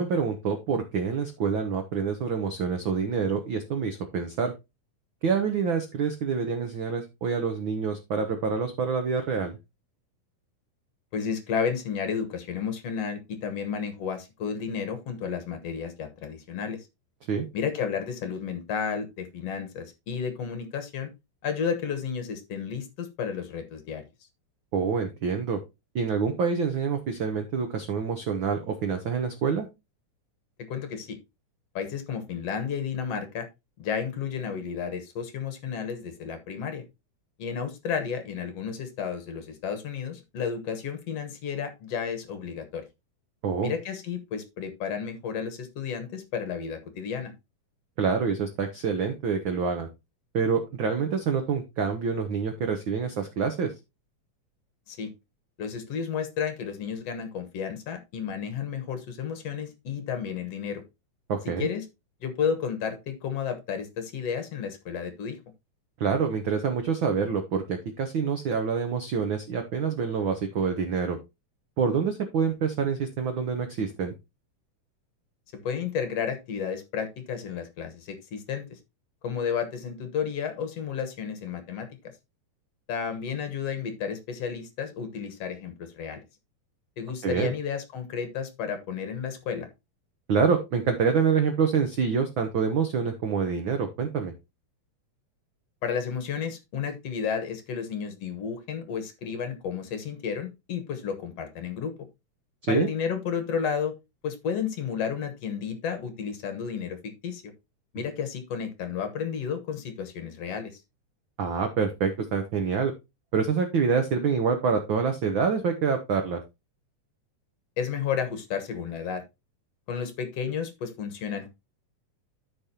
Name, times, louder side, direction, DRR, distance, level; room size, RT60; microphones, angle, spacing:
voice 1, 0.0-4.5 5.2-9.6 17.3-17.5 24.7-25.6 25.9-29.7 43.4-43.7 48.0-49.9 50.3-53.7 61.3-61.7 66.0-71.2 71.8-74.1 87.2-87.5 90.3-94.3 102.7-102.9 111.4-112.9 113.3-116.4, right 6 dB, 80° right, 6 dB, 1.1 m, -26 dB
voice 2, 11.1-16.9 17.5-21.1 21.4-24.0 30.7-31.2 31.7-33.5 33.8-36.8 37.4-42.8 43.6-47.3 54.9-55.1 55.6-60.8 61.6-61.9 62.2-65.4 75.5-78.8 79.2-81.9 82.9-86.2 87.0-89.7 95.8-101.9 102.7-103.9 104.2-107.4 107.9-110.8 117.8-119.2 119.9-121.5, left 7 dB, 60° left, 7 dB, 2.1 m, -32 dB
13.5 x 5.3 x 2.8 m, 0.23 s
omnidirectional pair, 3.6 m